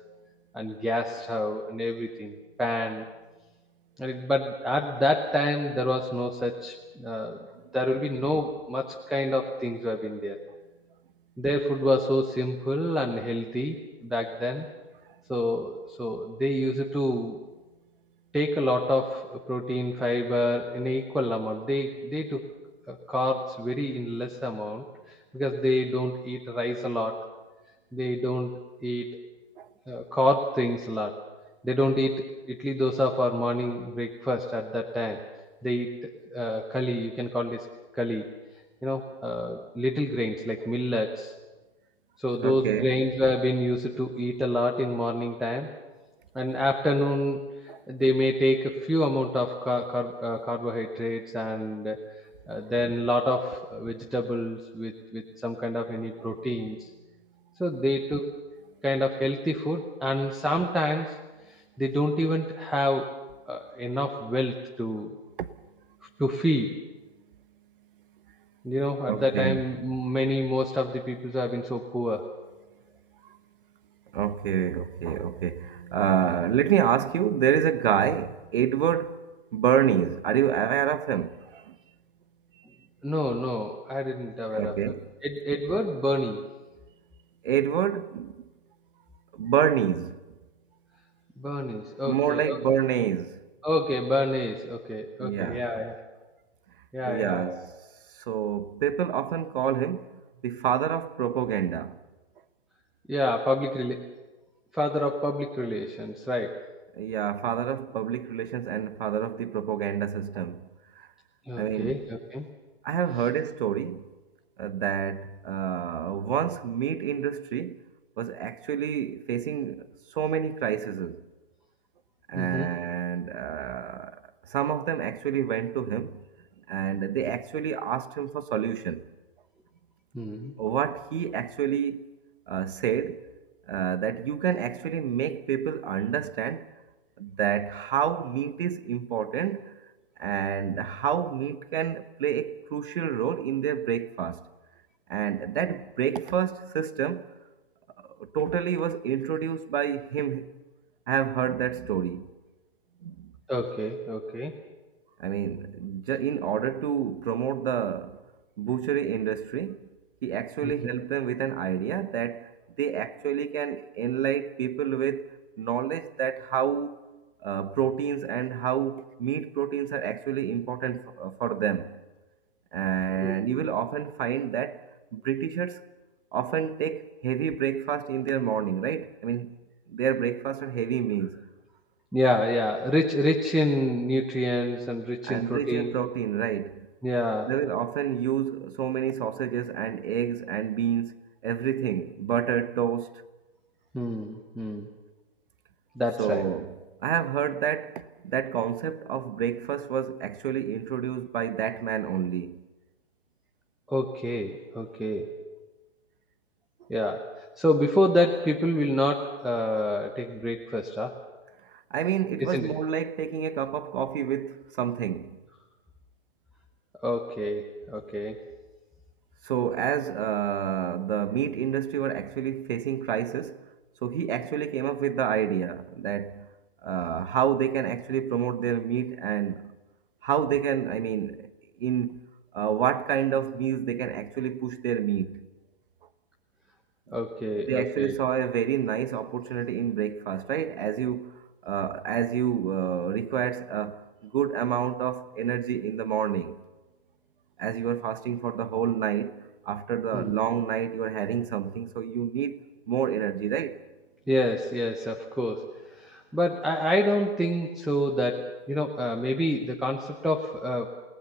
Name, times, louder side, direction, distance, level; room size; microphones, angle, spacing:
voice 1, 0.5-3.0 4.0-7.4 7.7-10.4 11.4-14.7 15.3-17.4 18.3-22.4 22.9-27.2 27.9-28.5 28.8-29.1 29.9-31.2 31.6-35.2 35.6-37.7 37.9-38.3 38.8-41.3 42.2-45.7 46.3-52.0 52.5-56.9 57.6-58.4 58.8-61.2 61.5-63.1 63.5-65.1 66.2-66.8 68.6-72.3 83.0-86.4 91.4-92.6 93.6-96.0 96.9-97.6 103.1-104.0 104.7-106.6 111.5-112.5 122.3-122.7 130.1-130.5 153.5-154.6 160.6-160.9 173.2-173.3 182.1-185.9 187.0-187.5 193.9-194.9 195.9-196.5 203.9-205.3 206.9-211.2 212.4-212.7 217.0-218.4 237.1-238.1 250.1-250.3 254.3-255.7 256.0-260.9, left 1 dB, ahead, 0.8 m, -28 dB
voice 2, 42.4-43.0 47.7-47.8 52.6-52.7 56.2-56.4 65.4-65.5 69.1-69.6 74.1-79.2 79.5-81.8 84.5-85.1 87.4-88.4 89.3-90.2 91.4-91.5 92.1-93.4 95.2-95.6 97.0-97.7 98.1-100.1 100.4-102.0 106.9-110.7 111.0-111.1 111.6-112.0 112.8-114.1 114.6-117.8 118.2-121.2 122.3-124.2 124.5-126.2 126.7-129.0 130.6-132.0 132.5-133.2 133.7-136.7 137.2-139.7 140.2-144.4 145.1-147.2 148.2-150.5 151.1-152.3 153.0-153.3 155.2-158.2 158.6-159.9 160.2-162.5 162.8-165.3 165.6-167.0 167.4-171.9 172.7-174.8 175.1-175.8 176.3-179.5 179.9-181.4 185.3-186.8 187.4-193.2 196.2-196.7 197.0-202.6 211.7-215.4 219.4-223.7 224.0-226.5 226.8-229.6 230.2-231.5 231.8-232.2 232.5-235.4 237.1-237.2 237.7-246.6 247.6-249.4 249.6-253.8, right 9 dB, 55° right, 1.3 m, -28 dB
28.5 x 18.0 x 6.9 m
hypercardioid pair, 150°, 32 cm